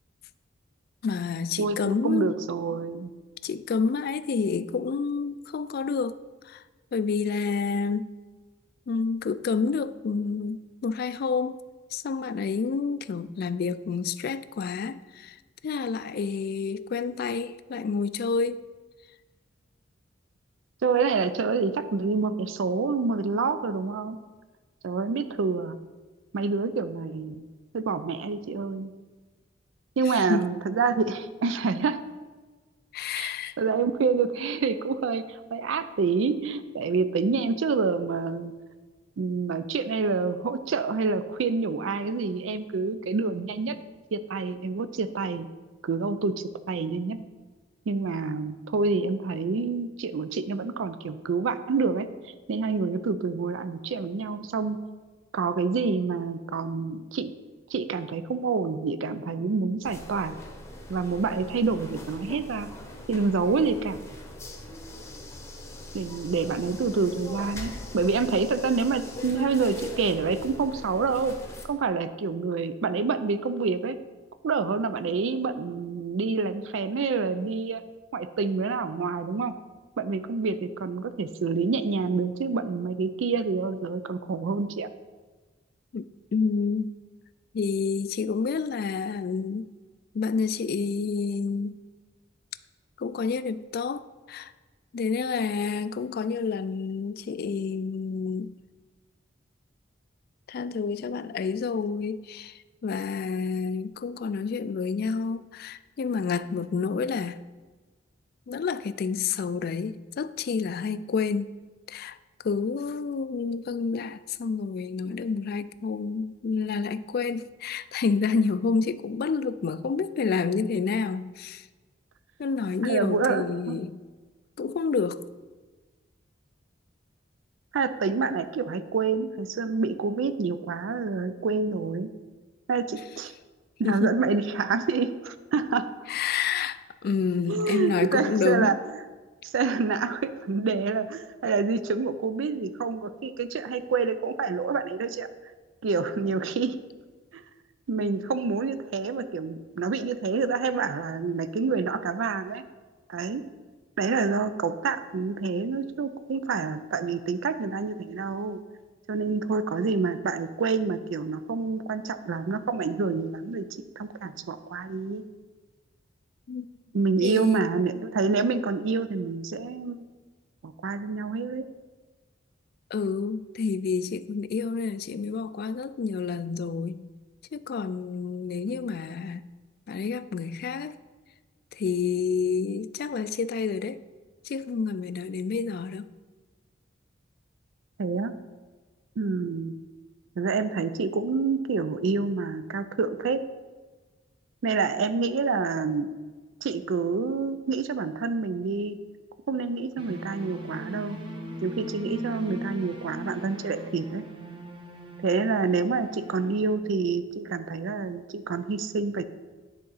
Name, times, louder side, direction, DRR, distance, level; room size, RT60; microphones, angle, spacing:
voice 1, 1.0-2.3 3.4-6.6 6.9-8.1 8.9-11.6 11.9-15.4 15.6-18.6 30.1-30.4 32.9-33.6 85.9-86.0 86.3-86.9 87.5-89.7 90.1-91.8 93.0-94.0 94.3-94.5 94.9-98.5 100.5-107.4 108.5-111.5 111.9-112.2 112.4-121.6 122.4-124.0 124.6-125.2 133.8-134.1 136.1-138.8 166.5-166.7 167.2-167.6 172.9-177.1 177.5-179.4 179.9-180.9 181.7-184.0 184.4-186.1, left 5 dB, 50° left, 15 dB, 0.3 m, -29 dB
voice 2, 1.6-3.1 20.8-24.2 24.8-25.8 26.3-27.4 27.7-28.9 30.0-32.0 33.2-38.5 39.2-43.8 44.1-45.5 45.8-47.2 47.9-52.1 52.5-54.8 55.3-57.3 57.7-60.4 60.9-62.7 63.1-64.0 65.9-71.3 71.7-74.0 74.4-77.8 78.1-79.5 80.0-84.9 122.8-123.8 127.7-132.1 132.7-133.3 133.8-135.9 137.5-138.8 139.4-145.3 145.8-146.8 147.3-147.4 147.9-152.6 153.1-153.4 154.0-158.6 159.1-163.6 164.0-165.2 166.9-170.1 170.6-171.6 188.0-188.3 189.2-189.7 190.4-193.4 194.6-196.1 196.6-199.0 199.5-201.2 201.6-204.2 205.2-209.2, right 4 dB, 85° right, 12 dB, 0.4 m, -27 dB
sound 1, 59.8-71.7, left 1 dB, 15° left, 0.8 m, -41 dB
Slow Dramatic Orchestra Music, 200.0-206.8, equal, 25° right, 0.8 m, -39 dB
10.0 x 3.8 x 5.5 m, 1.3 s
head